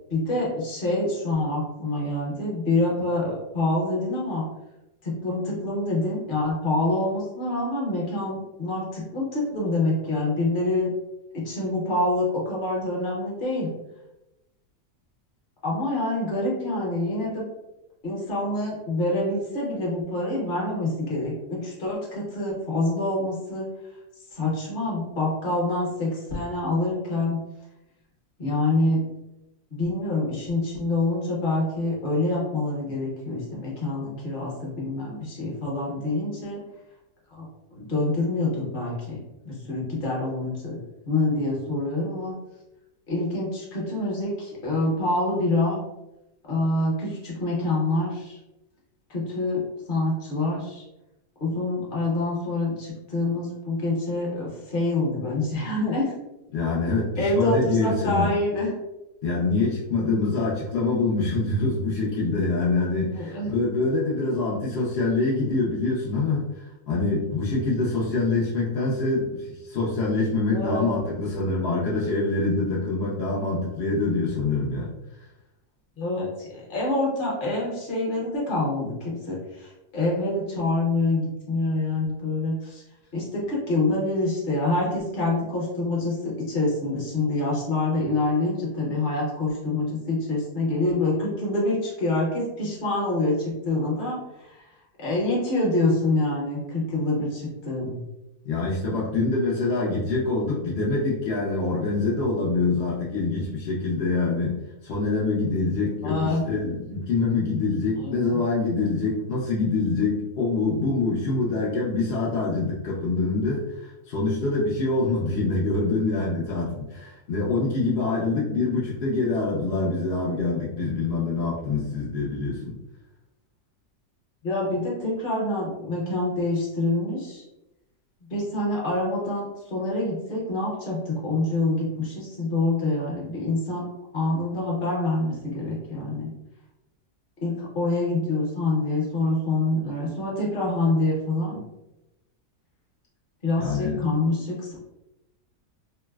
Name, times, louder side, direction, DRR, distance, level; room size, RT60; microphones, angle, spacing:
voice 1, 0.1-4.4 5.0-10.9 11.3-13.7 15.6-17.4 18.0-23.7 24.3-27.4 28.4-29.0 29.7-36.6 37.3-37.5 37.7-39.2 39.4-40.8 41.0-42.4 43.1-45.8 46.5-48.4 49.1-50.8 51.4-56.1 57.2-58.7 63.1-63.5 70.5-71.0 76.0-82.8 83.1-94.6 95.0-98.0 106.0-106.4 108.0-108.4 124.4-127.4 128.3-133.8 134.1-136.3 137.4-141.6 143.4-144.8, left 2 dB, 40° left, -4 dB, 0.8 m, -26 dB
voice 2, 56.5-58.3 59.2-66.5 66.9-74.9 98.4-104.6 104.8-122.7 143.6-144.1, left 3 dB, 75° left, -5 dB, 0.5 m, -25 dB
3.9 x 2.0 x 2.2 m, 0.95 s
omnidirectional pair, 1.7 m